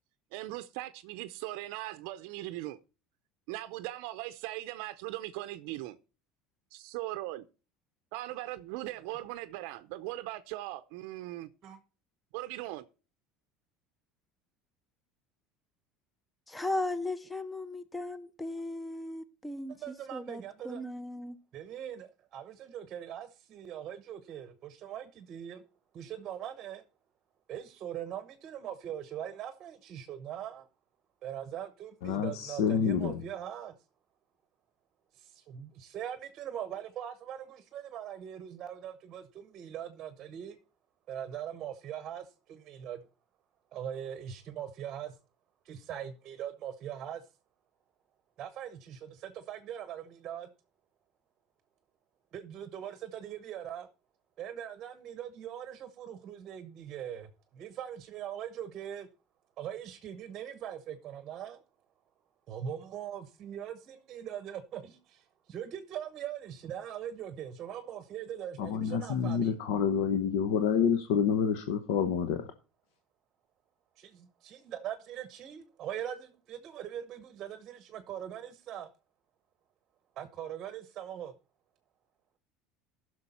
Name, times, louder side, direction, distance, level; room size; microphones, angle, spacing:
voice 1, 0.3-2.8 3.5-6.0 6.7-7.4 8.1-11.5 12.3-12.9, right 16 dB, 75° right, 0.6 m, -39 dB
voice 2, 16.5-21.4, left 2 dB, 10° left, 0.7 m, -37 dB
voice 3, 19.7-20.8 21.5-25.6 25.9-26.8 27.5-30.7 31.2-33.8 35.1-40.6 41.1-43.0 43.7-45.2 45.6-47.3 48.4-50.5 52.3-53.9 54.4-59.1 59.6-61.6 62.5-69.6 74.0-78.9 80.2-81.3, right 10 dB, 35° right, 0.9 m, -41 dB
voice 4, 32.0-33.2 68.6-72.5, left 7 dB, 80° left, 0.9 m, -28 dB
15.0 x 6.2 x 4.2 m
cardioid pair, 160°, 0 cm